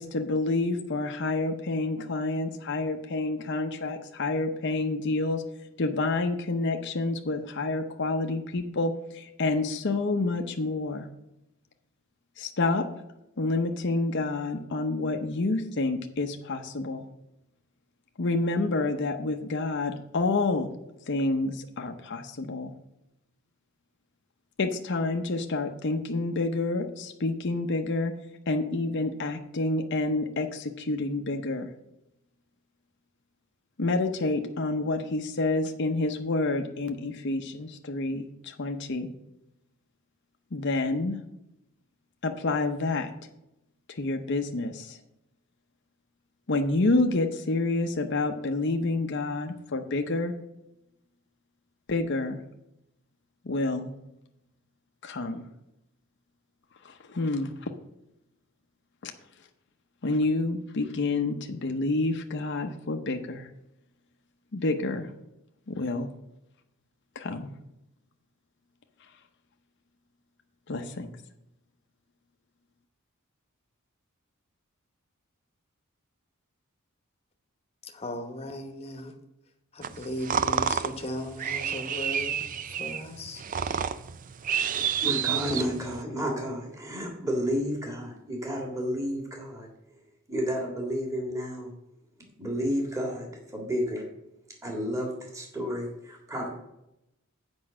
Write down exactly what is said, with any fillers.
to believe for higher paying clients, higher paying contracts, higher paying deals, divine connections with higher quality people, and so much more. Stop limiting God on what you think is possible. Remember that with God, all things are possible. It's time to start thinking bigger, speaking bigger, and even acting and executing bigger. Meditate on what he says in his word in Ephesians three twenty. Then apply that to your business. When you get serious about believing God for bigger, bigger will come. Hmm. When you begin to believe God for bigger, bigger will come. Blessings. All right now, I believe Minister Joe has a word for us. My God, my God, my God. Believe God. You gotta believe God. You gotta believe him now. Believe God for bigger. I love the story. Probably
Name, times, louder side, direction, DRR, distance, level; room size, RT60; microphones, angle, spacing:
voice 1, 0.0-5.4 5.8-11.1 12.4-12.8 13.4-17.1 18.2-20.7 21.1-22.7 24.6-28.1 28.5-31.7 33.8-39.1 40.5-41.2 42.2-43.1 44.0-45.0 46.5-50.3 51.9-52.4 53.5-53.9 55.0-55.4 57.1-57.5 59.0-59.1 60.0-63.5 64.5-65.1 65.7-66.1 67.2-67.5 70.7-71.1, left 2 dB, 55° left, 4 dB, 0.7 m, -28 dB
voice 2, 77.8-79.2 79.7-82.4 82.7-83.4 85.3-85.8, left 1 dB, 30° left, 5 dB, 1.0 m, -37 dB
sound 1, 79.8-86.0, right 8 dB, 40° right, 0.4 m, -30 dB
voice 3, 84.5-89.7 90.3-91.7 92.4-94.1 94.6-96.5, equal, 15° right, 0 dB, 1.8 m, -31 dB
8.0 x 5.3 x 7.4 m, 0.87 s
head